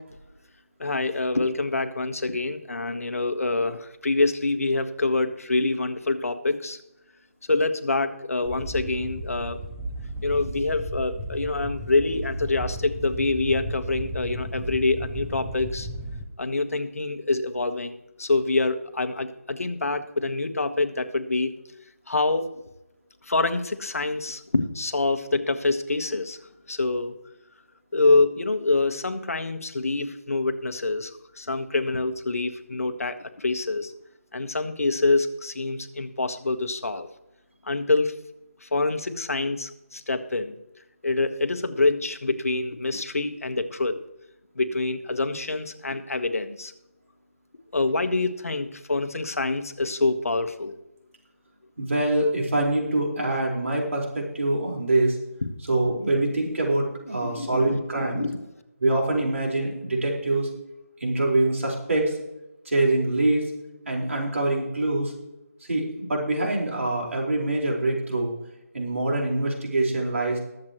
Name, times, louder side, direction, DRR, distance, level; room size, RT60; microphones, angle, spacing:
voice 1, 0.8-6.8 7.5-9.6 10.2-15.9 16.4-21.5 22.1-22.5 23.3-26.4 26.7-27.1 27.9-31.1 31.4-33.9 34.3-37.1 37.6-38.1 38.6-40.5 41.0-44.0 44.5-46.7 47.7-50.7 57.2-58.4, left 3 dB, 65° left, 8 dB, 1.4 m, -26 dB
sound 1, 8.5-16.2, right 1 dB, ahead, 0.4 m, -34 dB
voice 2, 51.8-55.2 55.7-58.2 58.8-60.5 61.0-62.2 62.6-63.4 63.9-65.1 65.6-68.3 68.7-70.4, right 2 dB, 55° right, -1 dB, 4.6 m, -24 dB
21.5 x 7.9 x 3.1 m, 0.91 s
figure-of-eight pair, 170°, 8 cm